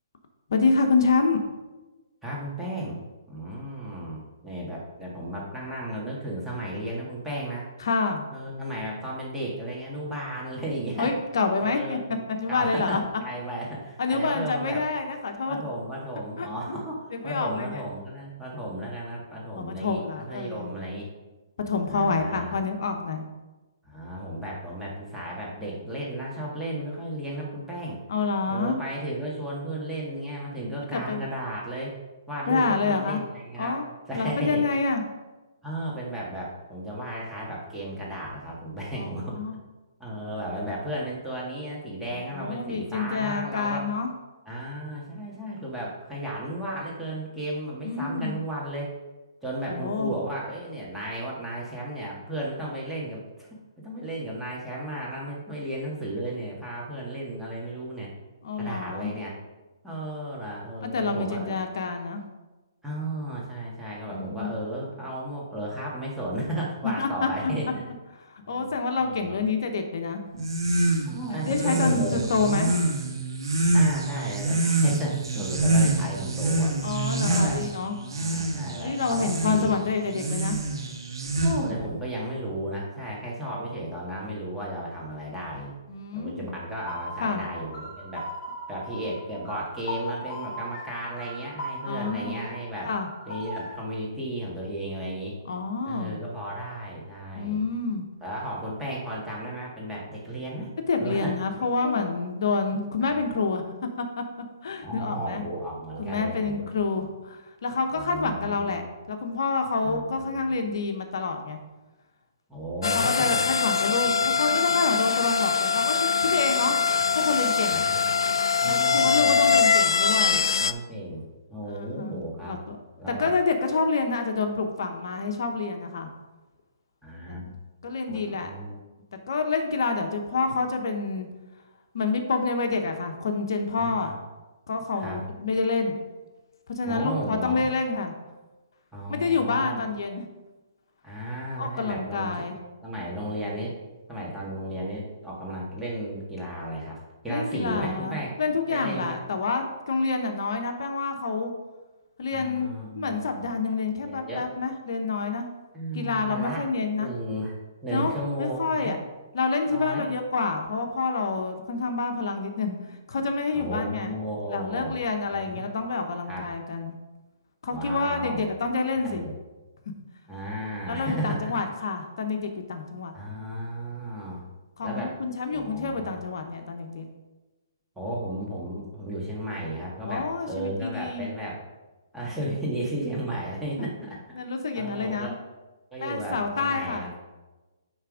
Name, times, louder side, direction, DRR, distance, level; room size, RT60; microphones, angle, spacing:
voice 1, 0.5-1.4 7.8-8.2 11.0-12.0 12.3-13.0 14.0-15.6 16.4-16.8 17.2-17.8 19.6-20.8 21.7-23.2 28.1-28.8 30.9-31.3 32.5-33.2 33.6-33.8 34.1-35.0 39.0-39.6 42.1-44.1 47.8-48.4 49.7-50.1 58.4-59.1 60.8-62.2 64.1-64.5 67.0-67.3 68.3-70.2 71.5-72.7 76.8-78.0 78.8-80.6 85.9-86.6 87.2-87.5 91.8-92.4 92.8-93.1 95.5-96.2 97.3-98.0 100.8-103.6 104.2-104.3 104.6-105.4 106.0-111.6 112.8-116.8 117.1-117.8 118.7-120.5 121.7-122.2 122.4-122.8 123.2-126.1 127.3-127.5 127.8-128.5 129.1-131.3 131.9-134.1 134.7-136.0 136.7-138.1 139.1-140.3 141.6-142.6 147.3-151.5 152.2-155.5 155.9-157.1 157.9-158.1 158.4-159.0 159.3-164.1 164.5-167.0 167.6-169.3 170.9-173.1 174.8-177.0 180.0-181.3 183.8-183.9 184.3-185.3 186.0-187.2, left 4 dB, 65° left, 5 dB, 1.0 m, -28 dB
voice 2, 2.2-7.7 8.3-11.1 11.6-14.8 15.5-21.1 21.9-22.6 23.8-28.0 28.5-32.0 32.3-33.8 34.1-34.6 35.6-39.4 40.0-43.8 44.4-48.9 49.4-58.1 58.6-59.3 59.8-61.6 62.8-67.8 68.4-68.7 69.0-69.4 71.0-72.7 73.7-77.6 78.1-79.7 81.4-85.8 86.1-88.3 88.7-92.9 93.3-95.4 95.9-97.7 98.2-100.7 101.0-101.3 101.8-102.0 103.0-103.2 104.8-106.7 107.9-108.8 109.8-110.5 112.5-113.4 117.0-117.1 117.7-118.1 118.6-119.5 120.6-122.6 123.0-123.3 127.0-127.5 128.1-128.8 133.8-134.1 135.0-135.2 136.8-137.7 138.9-139.8 141.0-142.3 142.8-143.7 144.1-148.3 148.7-149.2 152.3-153.4 154.0-154.4 155.7-156.6 156.9-157.6 157.8-158.9 159.7-160.0 163.5-165.0 165.3-165.6 166.3-166.5 167.7-168.4 169.0-169.3 170.3-171.4 173.1-174.4 174.8-175.1 175.5-176.1 177.9-181.6 182.1-184.2 184.7-185.4 185.9-187.2, right 1 dB, 5° right, -6 dB, 1.7 m, -34 dB
sound 1, 70.3-81.9, right 2 dB, 85° right, 1.7 m, -26 dB
sound 2, 86.9-93.7, equal, 35° left, 2.6 m, -38 dB
sound 3, 112.8-120.7, left 6 dB, 85° left, 0.3 m, -23 dB
9.8 x 3.4 x 5.0 m, 1.2 s
hypercardioid pair, 155°, 2 cm